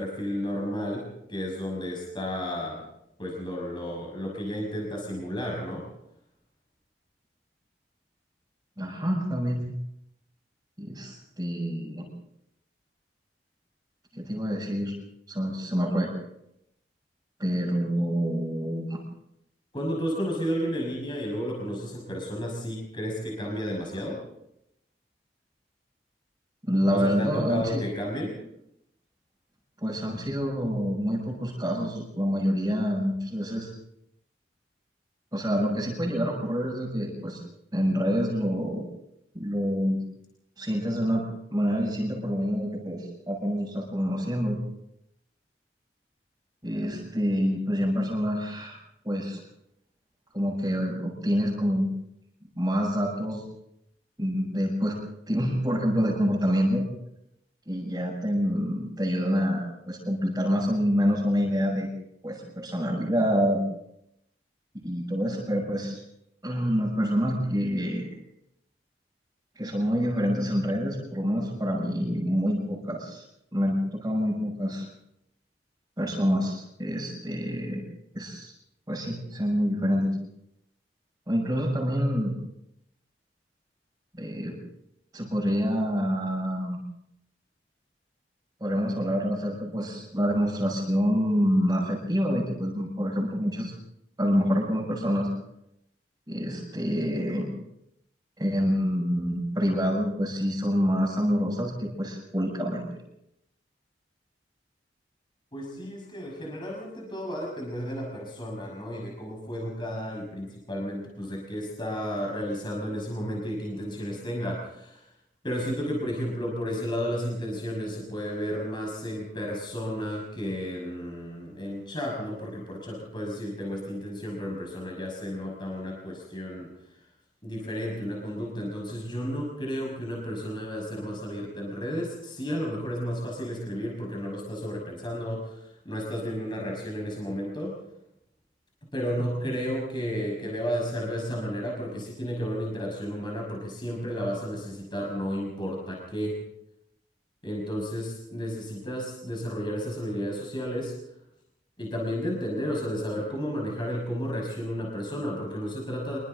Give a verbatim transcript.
perfil normal, que es donde está pues lo, lo, lo que ya intenta simular, ¿no? Ajá, exactamente. Este, ¿qué te iba a decir? Se, se me fue. Pero cuando tú has conocido a alguien en línea y luego lo conoces en persona, ¿sí crees que cambia demasiado? La verdad, ¿te ha tocado sí, que cambie? Pues han sido muy pocos casos, la mayoría muchas veces. O sea, lo que sí puede llegar a ocurrir es de que pues en redes lo, lo sientes de una manera distinta, por lo menos que pues apenas lo estás conociendo. Este, pues ya en persona, pues como que obtienes como más datos de, pues, por ejemplo, de comportamiento, y ya te, te ayudan a pues completar más o menos una idea de pues personalidad y todo eso. Pero pues las personas que, que son muy diferentes en redes, por lo menos para mí, muy pocas, me han tocado muy pocas personas, este, es, pues sí, son muy diferentes. O incluso también eh, se podría, podríamos hablar acerca de pues la demostración afectiva, de que pues, por ejemplo, muchas, a lo mejor algunas personas, este, en privado pues sí son más amorosas que pues públicamente. Pues sí, es que generalmente todo va a depender de la persona, ¿no? Y de cómo fue educada y principalmente, pues, de qué está realizando en ese momento y qué intenciones tenga. Pero siento que, por ejemplo, por ese lado las intenciones se puede ver más en persona que en, en chat, ¿no? Porque por chat tú puedes decir tengo esta intención, pero en persona ya se nota una cuestión diferente, una conducta. Entonces yo no creo que una persona va a ser más abierta en redes. Sí, a lo mejor es más fácil escribir porque no lo estás sobrepensando, no estás viendo una reacción en ese momento, pero no creo que, que deba de ser de esa manera porque sí tiene que haber una interacción humana porque siempre la vas a necesitar, no importa qué. Entonces necesitas desarrollar esas habilidades sociales y también de entender, o sea, de saber cómo manejar el cómo reacciona una persona, porque no se trata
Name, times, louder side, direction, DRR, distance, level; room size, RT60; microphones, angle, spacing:
voice 1, 0.0-2.8 3.2-5.9 19.7-24.2 26.9-28.4 105.5-115.0 115.4-126.7 127.4-137.8 138.9-146.4 147.4-151.0 151.8-156.2, equal, 25° left, -1 dB, 5.9 m, -32 dB
voice 2, 8.8-9.6 10.8-12.1 14.1-14.9 15.3-16.1 17.4-19.0 26.6-27.8 29.8-33.7 35.3-37.4 37.7-38.9 39.3-40.0 40.6-44.6 46.6-48.8 49.0-49.4 50.3-51.9 52.5-53.4 54.2-55.0 55.3-56.8 57.6-61.9 62.2-63.6 64.8-66.0 66.4-68.1 69.6-73.2 73.5-74.9 76.0-77.8 78.1-78.5 78.9-80.1 81.3-82.3 84.2-84.5 85.1-86.8 88.6-93.7 94.2-95.3 96.3-97.5 98.4-102.8, equal, 20° right, -6 dB, 6.3 m, -27 dB
26.5 x 24.5 x 3.9 m, 0.79 s
head